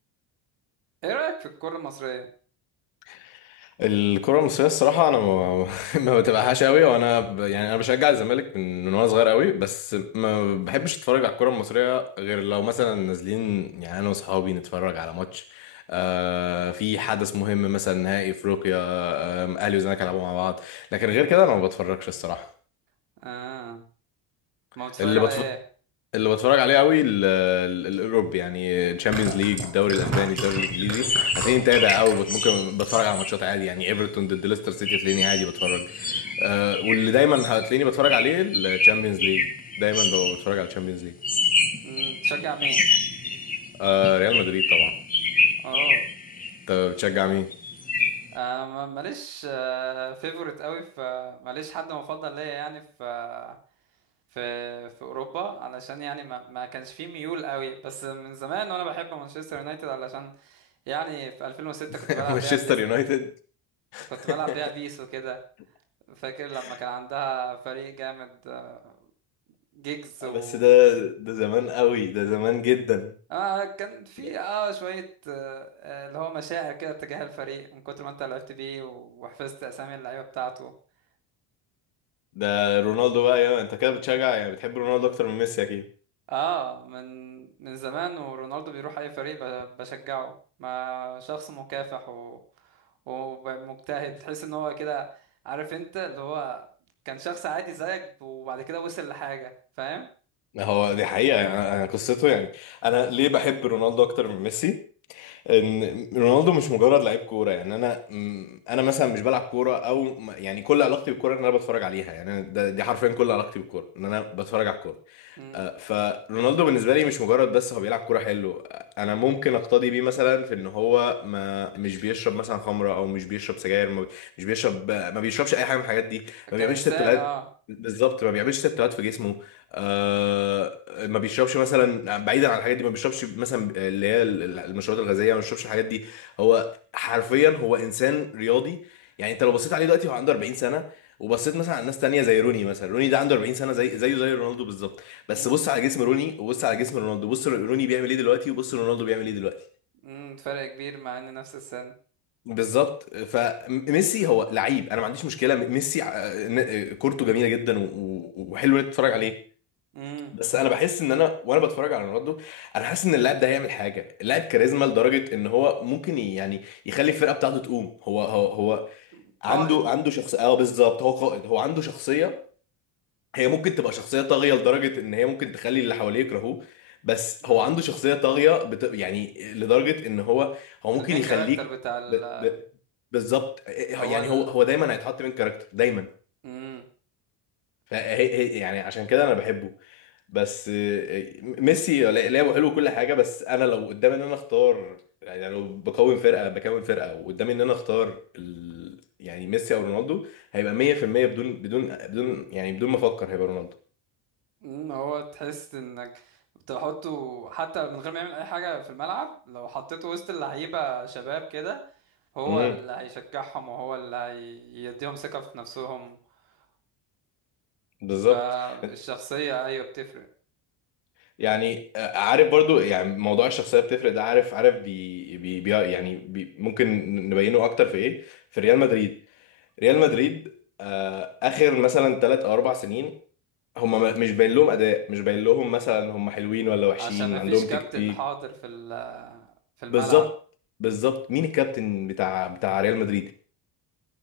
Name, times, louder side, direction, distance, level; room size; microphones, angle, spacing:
voice 1, 1.0-2.3 23.2-23.8 24.8-25.6 41.8-42.8 45.6-46.0 48.3-53.6 54.3-62.7 64.1-65.4 66.2-68.9 69.8-70.7 73.3-80.7 86.3-90.3 90.6-92.4 93.1-95.1 95.5-96.7 97.1-99.5 99.8-100.1 115.4-115.7 126.6-127.4 145.3-145.7 150.0-151.9 159.9-160.3 169.5-169.8 177.5-177.7 180.9-182.5 184.0-184.5 186.4-186.8 204.6-206.4 206.7-211.8 212.4-216.2 218.3-220.3 230.0-230.2 237.0-239.5 239.8-240.3, right 9 dB, 75° right, 3.6 m, -33 dB
voice 2, 3.1-3.4 3.8-22.5 25.0-25.4 26.1-39.5 39.8-41.1 43.8-44.9 46.7-47.5 62.1-63.3 63.9-64.5 70.2-73.1 82.4-85.8 100.5-104.8 105.1-127.2 127.8-138.8 139.2-140.8 141.2-149.6 152.5-159.4 160.3-168.9 169.4-172.4 173.3-181.6 182.1-182.5 183.1-186.1 187.9-189.7 190.3-203.7 212.5-212.8 218.0-218.4 218.8-218.9 221.4-229.1 229.8-230.5 230.8-233.1 233.8-238.1 239.9-240.3 240.8-243.3, left 13 dB, 80° left, 2.5 m, -23 dB
sound 1, 27.9-28.0 28.9-32.3 32.7-33.2 33.5-33.6, right 4 dB, 35° right, 7.0 m, -30 dB
sound 2, 30.4-33.3 33.9-34.1 34.4-34.5 34.9-37.7 38.0-40.4 41.2-46.5 47.5-48.2, left 4 dB, 20° left, 2.0 m, -24 dB
16.5 x 10.5 x 6.2 m
cardioid pair, 145°, 44 cm